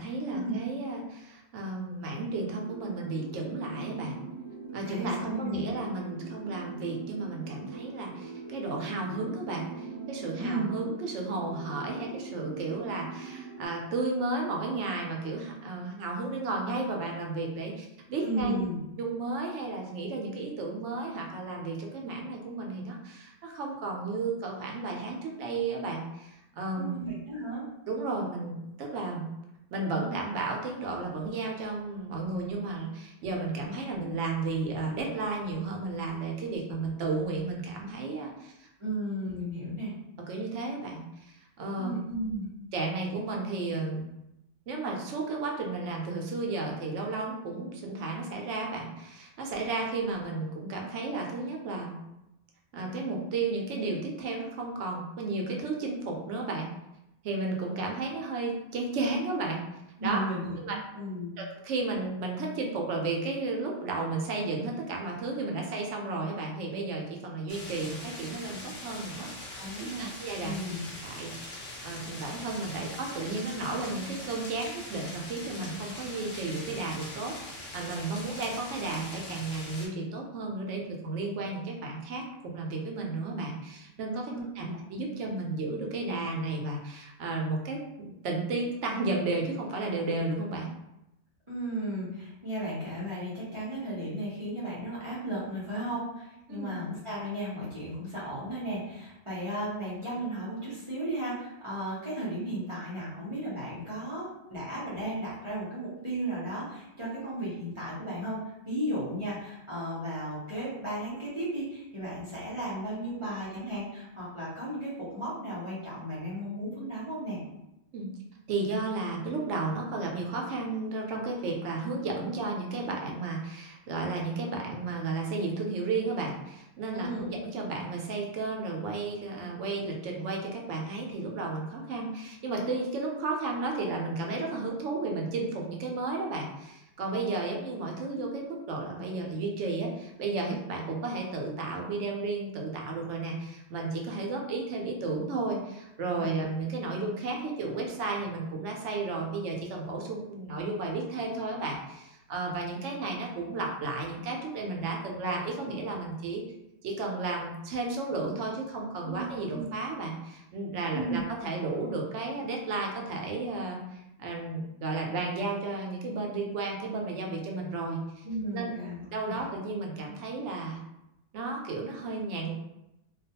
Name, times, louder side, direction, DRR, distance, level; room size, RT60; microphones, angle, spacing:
voice 1, 0.0-4.2 4.7-18.6 19.0-27.1 27.9-29.3 29.7-38.7 40.3-41.0 41.6-41.9 42.7-44.1 44.7-51.9 52.7-56.7 57.2-59.6 60.0-60.2 60.6-60.7 61.4-69.5 69.8-70.5 71.0-77.3 77.7-90.7 96.5-96.7 117.9-118.1 118.5-156.4 156.8-168.2 168.5-168.7 169.1-170.8 171.3-172.5, right 3 dB, 80° right, 0 dB, 0.9 m, -33 dB
sound 1, 2.3-13.7, right 4 dB, 15° left, 0.7 m, -42 dB
voice 2, 4.9-5.8 10.4-10.7 18.2-18.8 26.8-27.7 38.8-39.9 41.8-42.5 60.0-61.3 69.5-70.1 70.4-70.8 84.3-84.8 91.5-108.4 108.6-117.4 126.9-127.3 146.2-146.3 159.0-159.7 160.9-161.2 168.2-169.4, right 1 dB, 30° right, -8 dB, 0.7 m, -35 dB
sound 2, 67.5-79.9, left 1 dB, 65° left, 0.9 m, -42 dB
2.4 x 2.2 x 2.7 m, 0.90 s
omnidirectional pair, 1.2 m